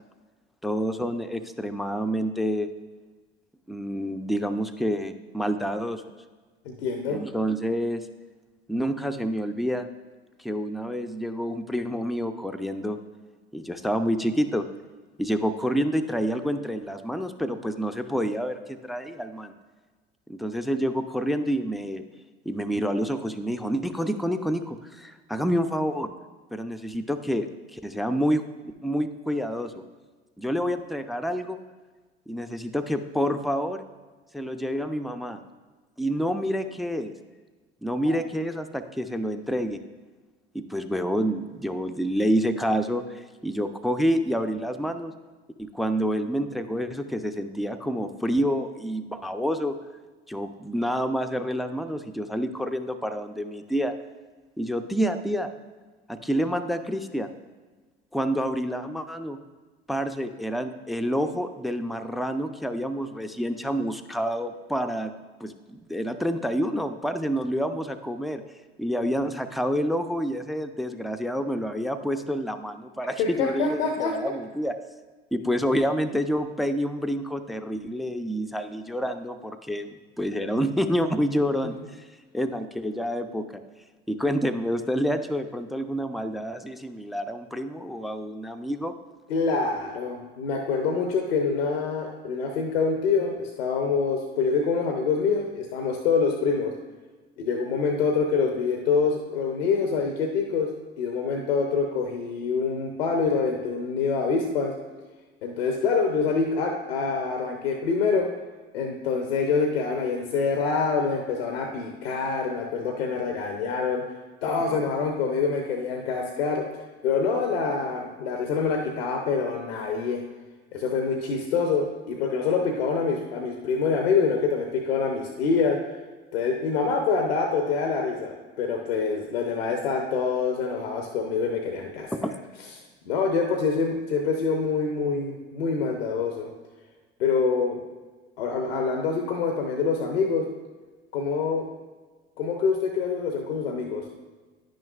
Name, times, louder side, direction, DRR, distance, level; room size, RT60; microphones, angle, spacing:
voice 1, 0.6-2.7 3.7-6.0 7.1-8.1 8.7-9.9 10.4-13.0 13.5-14.6 15.2-19.5 20.3-22.0 22.5-26.1 26.5-28.4 28.8-29.8 30.4-31.6 32.3-33.8 34.3-35.4 36.0-37.1 37.8-39.8 40.5-45.1 45.6-49.8 50.3-53.9 54.6-55.5 56.1-57.3 58.1-59.4 59.9-65.1 65.4-68.4 68.8-74.8 75.3-82.0 82.3-83.6 84.1-88.9 114.7-114.8 132.1-132.3, equal, ahead, 7 dB, 0.4 m, -28 dB
voice 2, 6.7-7.2 73.2-74.3 89.3-96.7 97.4-100.7 101.0-104.7 105.4-108.3 108.7-114.1 114.4-120.2 120.7-125.8 126.3-132.1 133.1-136.5 137.2-137.8 138.4-140.5 141.1-141.7 142.4-144.1, left 5 dB, 80° left, 3 dB, 0.7 m, -26 dB
10.0 x 6.3 x 2.4 m, 1.3 s
hypercardioid pair, 65°, 30 cm